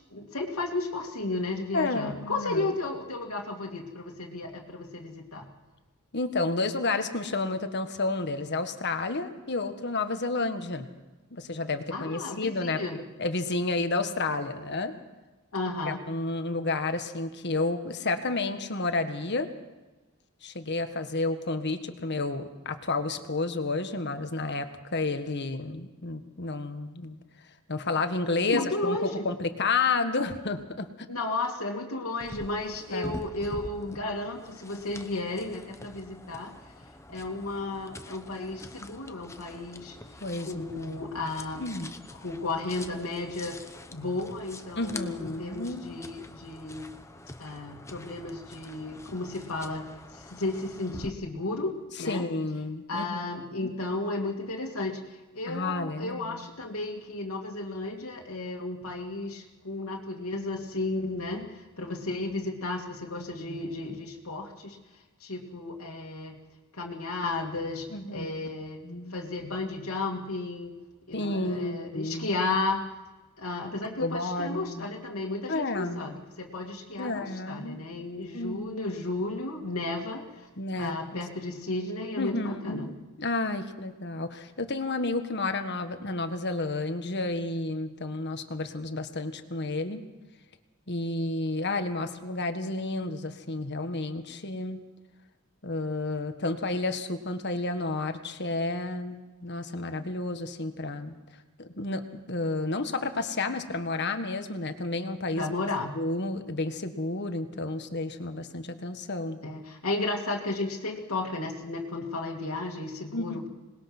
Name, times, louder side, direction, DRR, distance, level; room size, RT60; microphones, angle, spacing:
voice 1, 0.1-5.5 11.9-13.0 15.5-16.0 28.5-29.3 31.1-36.5 37.1-40.0 40.5-41.6 42.2-46.9 47.4-52.2 52.9-66.4 66.7-68.8 69.1-70.8 71.1-72.8 73.4-80.5 80.8-82.9 105.4-106.0 109.4-113.5, left 2 dB, 80° left, -1 dB, 2.4 m, -33 dB
voice 2, 1.7-2.7 6.1-10.9 11.3-12.8 13.2-14.9 15.8-19.5 20.4-27.2 27.7-29.0 29.2-31.1 32.9-33.2 40.2-40.9 41.6-41.9 44.8-45.9 52.1-53.2 53.6-53.7 55.4-56.4 63.4-63.6 67.9-68.3 68.8-69.2 71.1-72.3 74.0-74.9 75.5-76.1 77.0-77.8 78.3-78.8 80.6-81.2 82.2-90.0 90.9-94.8 95.6-101.2 101.6-105.5 105.9-109.4 113.1-113.5, left 3 dB, 50° left, 8 dB, 1.7 m, -31 dB
sound 1, 32.2-51.1, left 1 dB, 15° left, 1.0 m, -45 dB
26.0 x 20.5 x 6.2 m, 1.2 s
head